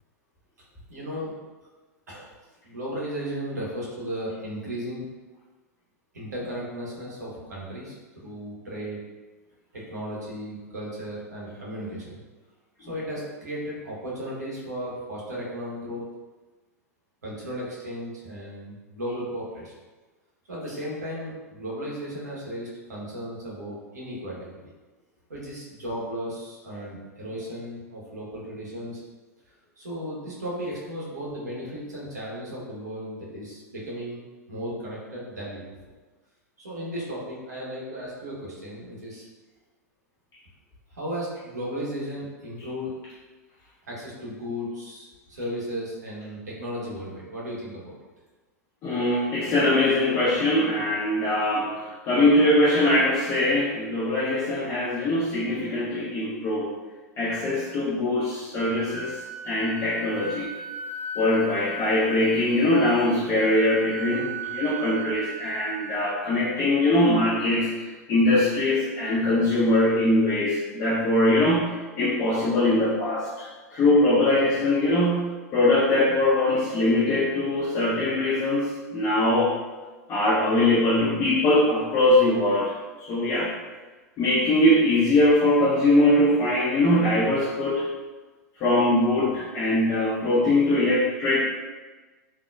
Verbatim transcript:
You know, globalization refers to the increasing interconnectedness of countries through trade, technology, culture, and communication. So it has created opportunities for faster economic growth, cultural exchange, and global cooperation. So at the same time, globalization has raised concerns about inequality, which is job loss and erosion of local traditions. So this topic explores both the benefits and challenges of the world that is becoming more connected than before. So in this topic, I would like to ask you a question, which is how has globalization improved access to goods, services, and technology worldwide? What do you think about it? Mm, it's an amazing question, and uh, coming to your question, I would say globalization has you know significantly improved access to goods, services, and technology worldwide by breaking you know down barrier between you know countries and uh, connecting you know markets, industries, and consumer in ways that were you know impossible in the past. Through globalization, you know products that were once limited to certain regions now are available to people across the world. So yeah, making it easier for consumer to find you know diverse good from wood and uh, clothing to electric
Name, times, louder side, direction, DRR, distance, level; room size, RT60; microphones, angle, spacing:
voice 1, 0.9-1.3 2.1-2.3 2.6-5.0 6.1-9.0 9.7-12.2 12.8-16.0 17.2-19.7 20.5-24.6 25.3-29.0 29.8-35.6 36.6-39.2 40.9-42.9 43.9-48.0, equal, 80° right, -5 dB, 1.1 m, -35 dB
voice 2, 48.8-56.7 57.2-59.1 59.4-60.5 61.2-67.7 68.1-71.7 72.0-75.3 75.5-79.5 80.1-82.7 83.1-83.5 84.2-87.8 88.6-91.4, left 1 dB, 35° left, -9 dB, 0.9 m, -22 dB
Wind instrument woodwind instrument, 58.9-66.6, right 3 dB, 55° right, 0.5 m, -37 dB
3.8 x 2.8 x 2.3 m, 1.3 s
figure-of-eight pair, 95°, 9 cm